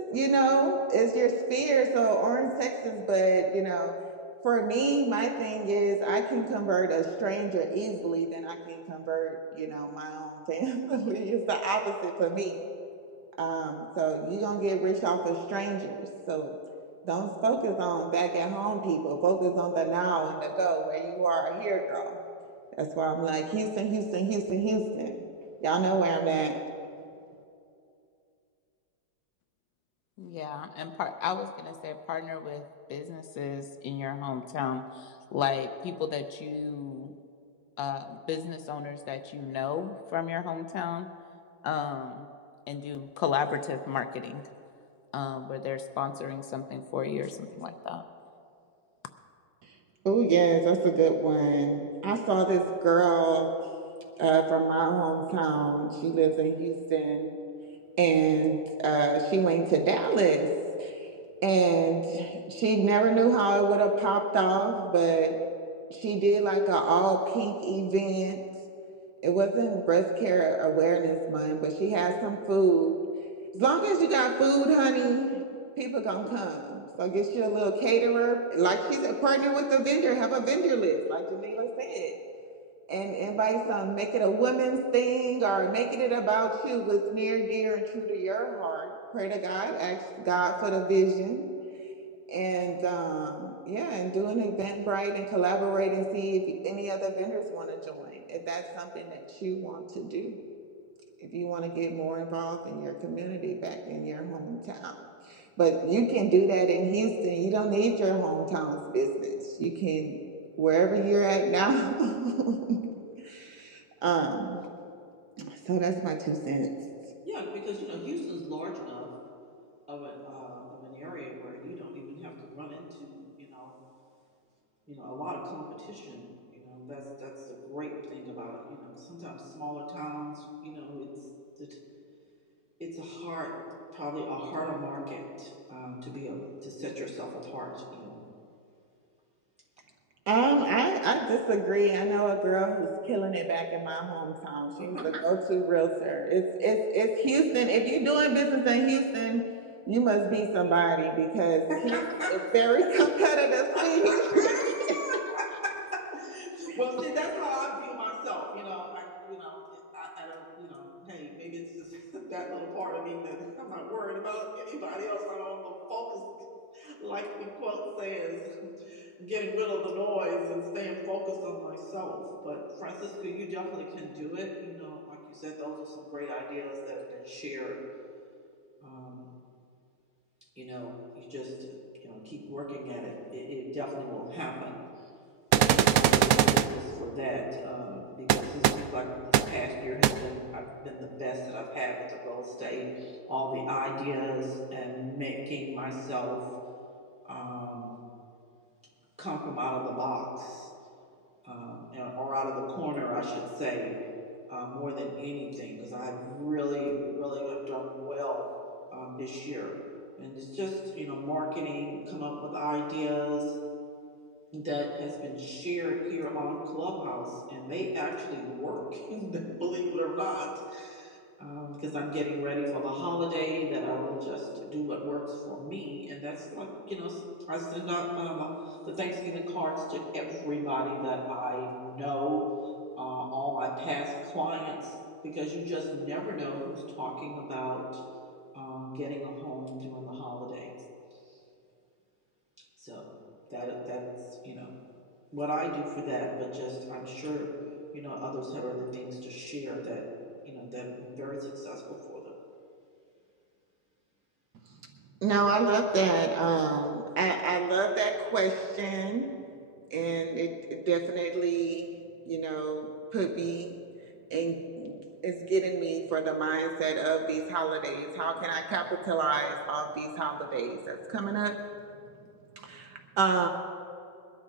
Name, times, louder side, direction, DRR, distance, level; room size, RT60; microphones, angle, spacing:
voice 1, 0.1-3.9 4.4-12.6 13.4-16.5 17.0-22.2 22.8-25.2 25.6-26.6 50.0-53.8 54.2-57.3 58.0-60.5 60.8-61.1 61.4-65.4 65.9-68.4 69.2-72.9 73.5-75.4 75.8-82.1 82.9-90.0 90.2-91.5 92.3-100.4 101.2-105.0 105.3-110.2 110.6-114.6 115.4-116.7 140.3-149.4 149.9-152.0 152.3-154.5 156.7-156.8 255.2-259.3 259.9-261.9 262.3-262.9 263.1-263.7 264.3-271.6 272.6-273.5, right 4 dB, 65° right, 4 dB, 1.3 m, -27 dB
voice 2, 30.2-32.6 32.9-37.1 37.8-41.1 41.6-42.3 42.7-44.4 45.1-48.0, left 8 dB, 75° left, 9 dB, 1.3 m, -33 dB
voice 3, 117.2-119.1 119.9-123.8 124.9-131.1 131.6-131.8 132.8-133.6 133.9-138.2 144.8-145.1 151.7-152.5 152.8-152.9 153.7-159.6 159.9-166.3 166.7-177.8 178.8-179.3 180.6-181.7 182.0-184.8 185.6-196.5 197.3-197.9 199.2-200.7 201.4-204.0 204.5-208.5 208.9-209.8 210.2-213.6 214.5-232.5 233.0-235.0 235.2-238.0 238.5-240.7 242.8-243.1 243.5-244.1 244.4-244.7 245.3-247.6 247.9-250.1 250.4-252.3, equal, 5° right, -6 dB, 3.8 m, -35 dB
sound 1, 185.5-186.7 188.3-188.4 188.6-188.7 189.3-189.4 190.0-190.1, right 10 dB, 85° right, 0.7 m, -21 dB
22.0 x 12.5 x 3.7 m, 2.5 s
omnidirectional pair, 2.1 m